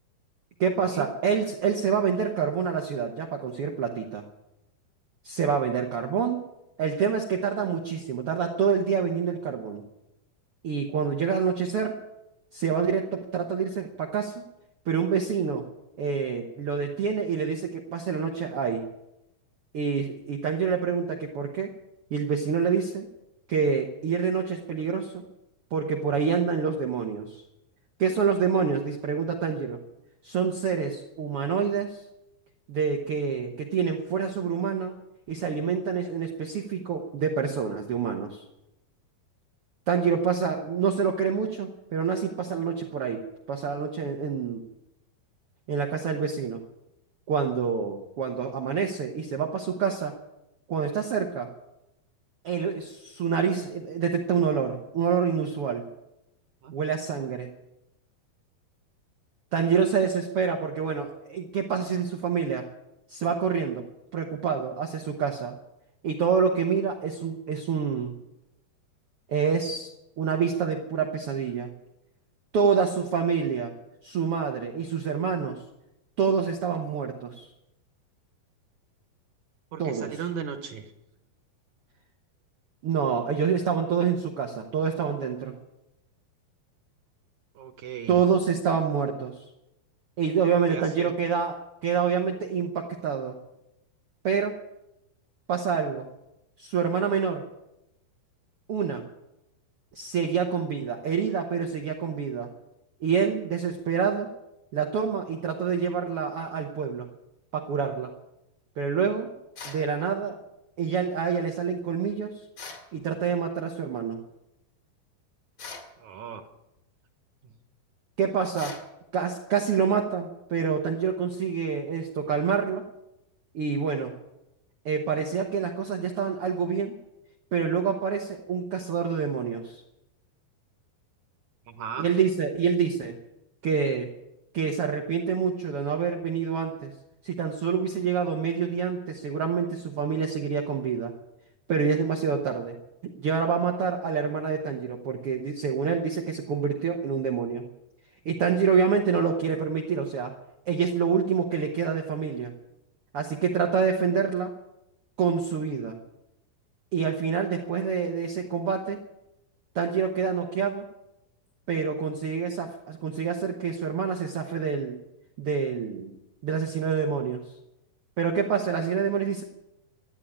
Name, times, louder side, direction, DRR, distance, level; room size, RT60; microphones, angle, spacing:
voice 1, 0.6-4.2 5.2-6.4 6.8-9.8 10.6-12.0 12.5-14.4 14.9-15.6 16.0-18.9 19.7-21.8 22.1-23.1 23.5-25.2 25.7-27.4 28.0-29.8 30.2-32.0 32.7-35.0 35.3-38.4 39.9-43.2 43.5-44.6 45.7-46.6 47.3-50.2 50.7-51.5 52.4-55.9 56.7-57.5 59.5-62.7 63.1-65.6 66.0-68.1 69.3-69.9 70.2-71.7 72.5-73.7 74.0-75.6 76.2-77.5 79.8-80.2 82.8-85.6 88.1-89.4 90.2-93.4 94.2-94.6 95.5-96.1 96.6-97.4 98.7-99.0 99.9-102.5 103.0-104.3 104.7-107.1 107.5-108.1 108.8-109.4 109.6-110.4 110.8-112.4 112.9-114.2 118.2-118.8 119.1-122.8 123.5-124.2 124.8-127.0 127.5-129.8 132.0-133.2 133.6-134.1 134.5-136.9 137.2-141.1 141.7-142.8 143.0-147.6 148.2-150.3 150.7-152.5 153.1-154.5 155.2-156.0 156.9-159.0 159.7-160.9 161.7-165.0 165.4-166.1 166.4-167.5 168.2-169.4, right 6 dB, 90° right, 4 dB, 1.2 m, -27 dB
voice 2, 79.7-80.9 87.6-88.2 90.7-91.1 116.0-116.4 131.7-132.1, right 7 dB, 65° right, 6 dB, 2.2 m, -36 dB
sound 1, 109.5-109.9 112.6-112.9 115.6-115.9 118.6-118.9, left 4 dB, 45° left, 3.2 m, -40 dB
13.5 x 10.0 x 9.9 m, 0.91 s
omnidirectional pair, 4.3 m